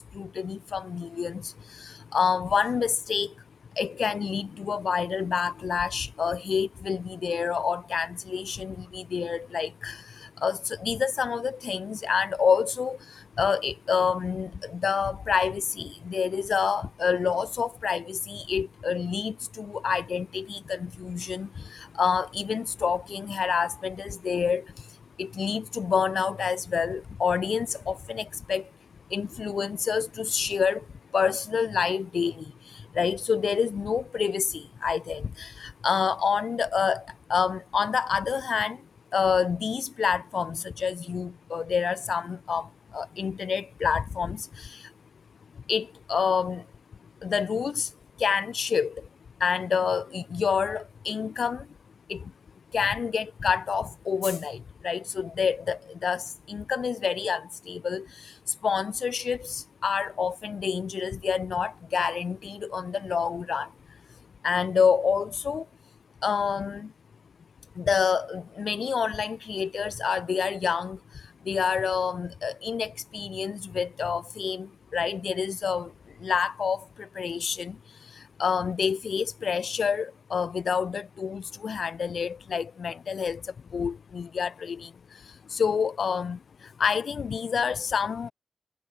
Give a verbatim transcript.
scrutiny from millions. Uh, one mistake, it can lead to a viral backlash. Uh, hate will be there, or cancellation will be there. Like, uh, so these are some of the things, and also uh, it, um, the privacy. There is a, a loss of privacy. It uh, leads to identity confusion. Uh, even stalking, harassment is there. It leads to burnout as well. Audience often expect influencers to share personal life daily, right? So there is no privacy, I think. Uh, on the, uh, um, on the other hand, uh, these platforms, such as you, uh, there are some um, uh, internet platforms, it um, the rules can shift, and uh, your income, it can get cut off overnight, right? So the, the the s- income is very unstable. Sponsorships are often dangerous. They are not guaranteed on the long run. And uh, also, um, the many online creators are, they are young, they are um, uh, inexperienced with uh, fame, right? There is a lack of preparation. Um, they face pressure uh, without the tools to handle it, like mental health support, media training. So um, I think these are some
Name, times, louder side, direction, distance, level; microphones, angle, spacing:
voice 1, 0.0-3.3 3.8-24.6 25.2-28.6 29.1-30.8 31.1-37.0 37.3-38.8 39.1-42.7 42.9-44.9 45.7-46.6 47.2-47.9 48.2-48.9 49.4-51.6 52.1-52.2 52.7-54.6 54.8-58.4 58.6-63.7 64.4-65.6 66.2-66.9 67.8-74.7 74.9-75.9 76.2-76.8 77.1-77.7 78.1-83.4 83.7-84.9 85.5-86.4 86.8-88.3, left 6 dB, 90° left, 5.4 m, -28 dB
cardioid pair, 45°, 0 cm